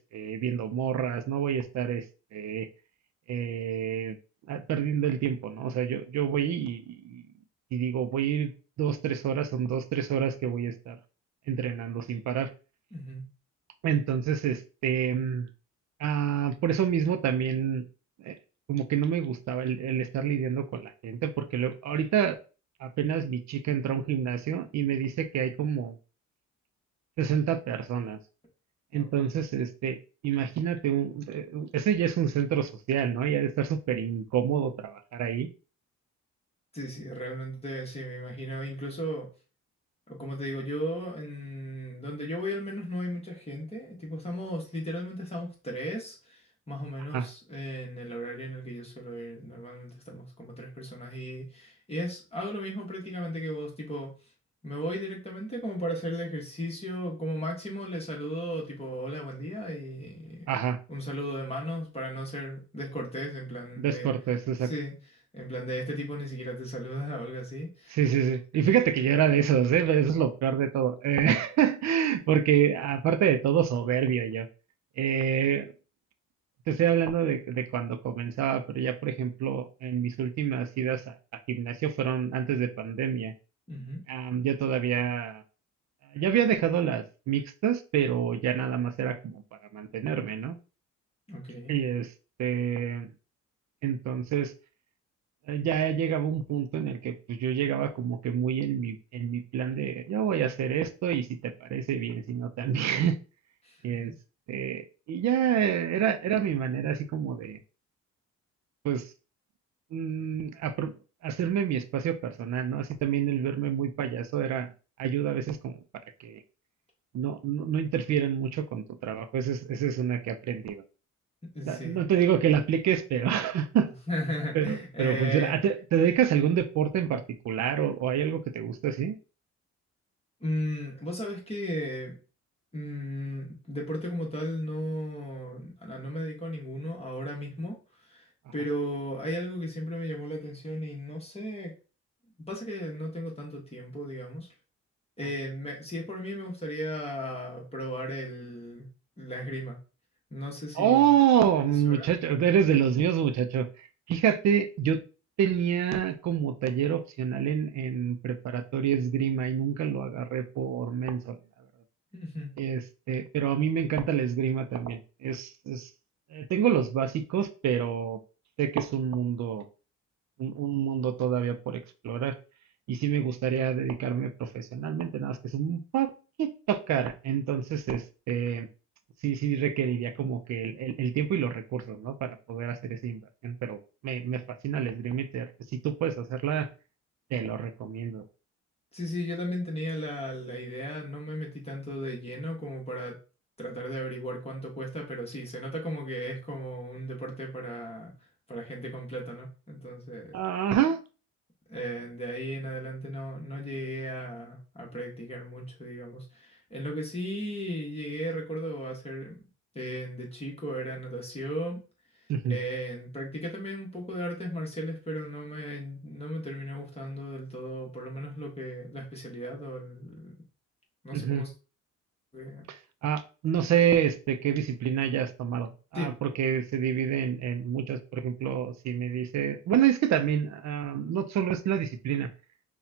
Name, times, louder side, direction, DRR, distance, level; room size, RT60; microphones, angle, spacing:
voice 1, 0.0-2.0 2.3-2.7 3.3-4.2 4.5-7.3 7.7-8.5 8.8-11.0 11.5-12.5 13.8-15.5 16.0-17.8 18.2-18.4 18.7-22.4 22.8-25.9 27.2-28.2 28.9-30.0 30.2-35.5 47.1-47.3 60.5-60.8 63.8-64.7 67.9-74.5 75.0-75.7 76.7-81.1 81.5-83.3 84.1-85.4 86.1-89.4 89.7-90.6 91.7-92.1 92.4-93.1 93.8-94.5 95.5-103.2 103.8-104.1 104.5-107.6 108.8-109.1 109.9-110.9 111.2-114.7 115.0-115.8 116.2-116.4 117.1-120.8 121.6-123.9 124.5-129.2 150.8-155.0 155.4-161.4 162.6-162.8 163.1-165.9 166.3-168.2 168.6-169.6 170.4-172.4 172.9-176.1 176.4-178.7 179.2-186.7 187.3-188.2 200.3-201.0 212.3-212.6 221.1-221.5 222.7-232.3, right 9 dB, 65° right, 10 dB, 0.6 m, -28 dB
voice 2, 12.9-13.2 28.9-29.1 36.7-39.3 40.1-54.1 54.6-60.5 60.9-64.1 64.6-64.9 65.3-68.0 68.6-68.7 83.7-84.0 91.3-91.7 103.6-104.1 121.5-122.0 124.1-125.5 130.4-132.2 132.7-137.8 138.0-138.3 138.5-141.7 142.5-144.5 145.2-148.9 149.2-149.8 150.3-151.1 151.9-152.1 162.1-162.5 188.9-193.2 193.6-198.1 198.5-200.4 201.7-209.5 209.7-211.8 212.4-220.3 221.0-221.5 222.3-222.6 225.9-226.1, equal, 20° left, -1 dB, 1.3 m, -36 dB
5.7 x 2.4 x 2.8 m, 0.34 s
cardioid pair, 90°, 30 cm